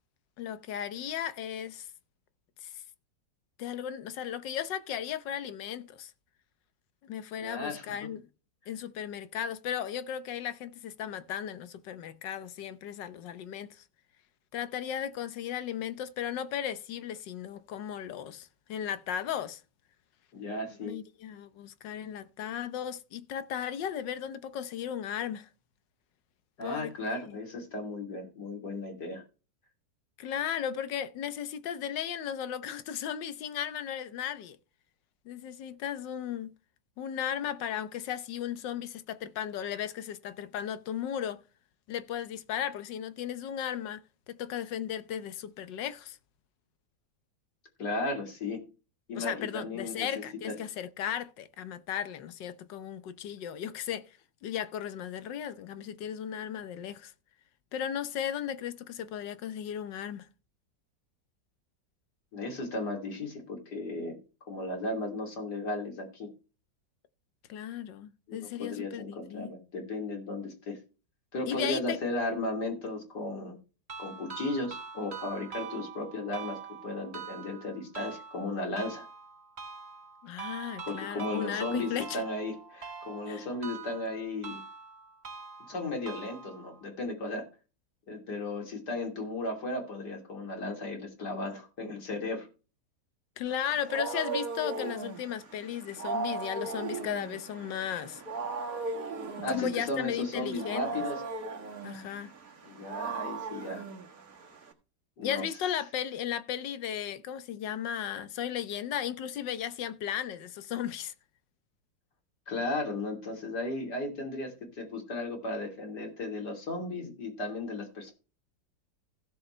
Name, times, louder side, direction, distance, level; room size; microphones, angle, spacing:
voice 1, 0.4-1.9 2.6-2.8 3.6-6.1 7.0-8.3 8.7-13.8 14.5-19.6 20.7-25.5 26.6-27.4 30.2-34.6 35.3-36.5 37.0-41.4 41.9-44.0 44.3-46.2 49.2-57.1 57.7-60.3 67.5-69.5 71.5-72.0 80.2-82.2 83.3-83.5 93.4-98.2 99.5-101.0 101.8-102.3 105.2-111.1, left 9 dB, 85° left, 1.6 m, -36 dB
voice 2, 7.4-7.8 20.3-21.0 26.6-29.2 47.8-48.6 49.1-50.1 50.4-50.5 62.3-64.2 64.5-66.3 68.3-70.8 71.3-73.6 74.0-79.1 80.9-84.6 85.7-87.5 88.1-92.5 99.4-101.2 102.6-103.8 105.2-105.4 112.5-118.1, left 2 dB, 65° left, 3.5 m, -35 dB
sound 1, 73.9-86.9, right 6 dB, 40° right, 1.7 m, -44 dB
Wild animals, 93.5-104.7, right 4 dB, 55° right, 2.1 m, -38 dB
16.0 x 7.0 x 3.3 m
omnidirectional pair, 1.9 m